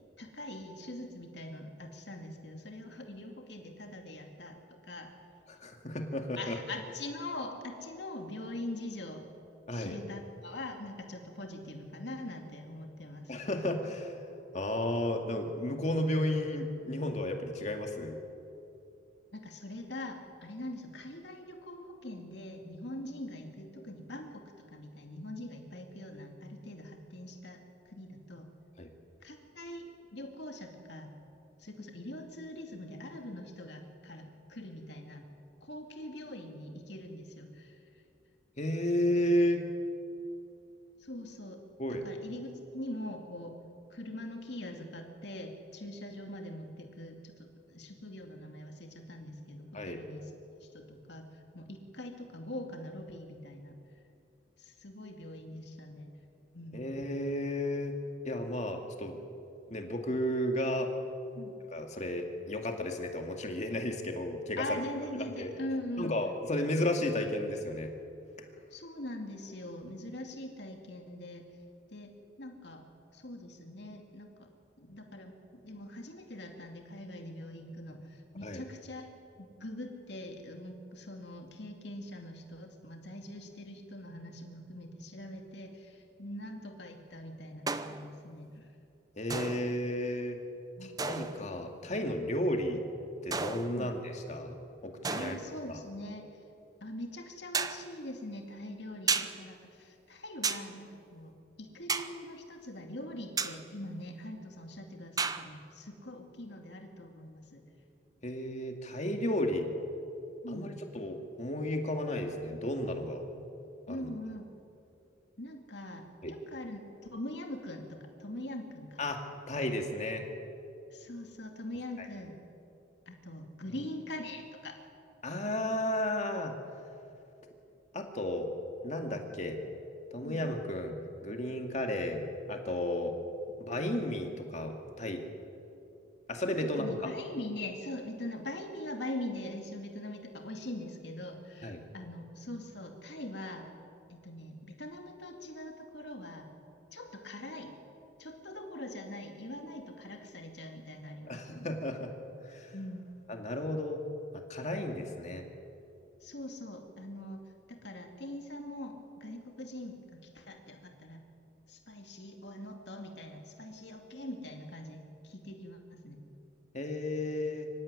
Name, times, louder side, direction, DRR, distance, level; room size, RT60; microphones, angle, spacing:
voice 1, 0.2-5.1 6.4-9.2 9.7-13.3 19.3-28.5 29.2-31.1 31.6-35.3 35.6-37.8 41.0-41.6 41.9-43.6 43.9-50.3 50.6-51.2 51.5-53.8 54.6-56.1 56.5-56.8 61.3-61.5 64.6-66.1 68.7-71.4 71.9-72.1 72.4-72.8 73.1-74.5 74.8-79.0 79.4-88.7 90.8-91.0 93.7-93.9 95.1-96.2 96.8-107.6 110.4-110.7 113.9-114.4 115.4-116.8 117.1-119.0 120.9-122.3 123.1-124.8 130.2-130.4 136.8-143.7 144.1-146.5 146.9-147.8 148.2-151.7 152.7-153.1 156.2-157.4 157.7-161.2 161.7-166.2, left 1 dB, 60° left, 3 dB, 2.5 m, -43 dB
voice 2, 5.5-6.6 9.7-9.9 13.3-14.2 14.5-18.2 28.8-28.9 38.6-39.7 41.8-42.0 49.7-50.0 56.7-57.9 58.2-59.2 59.7-60.9 61.7-64.6 65.2-65.5 66.0-67.9 78.4-78.6 89.2-90.4 91.0-92.8 93.2-94.6 94.8-95.4 95.7-95.8 108.2-109.7 110.5-113.2 113.9-114.1 116.2-116.3 119.0-119.2 119.5-120.2 122.0-122.1 125.2-126.5 127.9-128.5 128.8-129.6 130.1-132.2 132.5-133.1 133.6-135.2 136.3-137.1 141.6-141.8 151.3-152.1 152.5-152.7 153.3-154.0 154.3-155.4 166.7-167.7, left 1 dB, 40° left, 4 dB, 2.2 m, -33 dB
sound 1, 87.7-88.1 89.3-89.9 91.0-91.6 93.3-94.0 95.0-95.6 97.5-97.9 99.1-99.4 100.4-100.7 101.9-102.2 103.4-103.6 105.2-105.4, right 4 dB, 20° right, 0.8 m, -33 dB
24.5 x 15.5 x 9.8 m, 2.7 s
head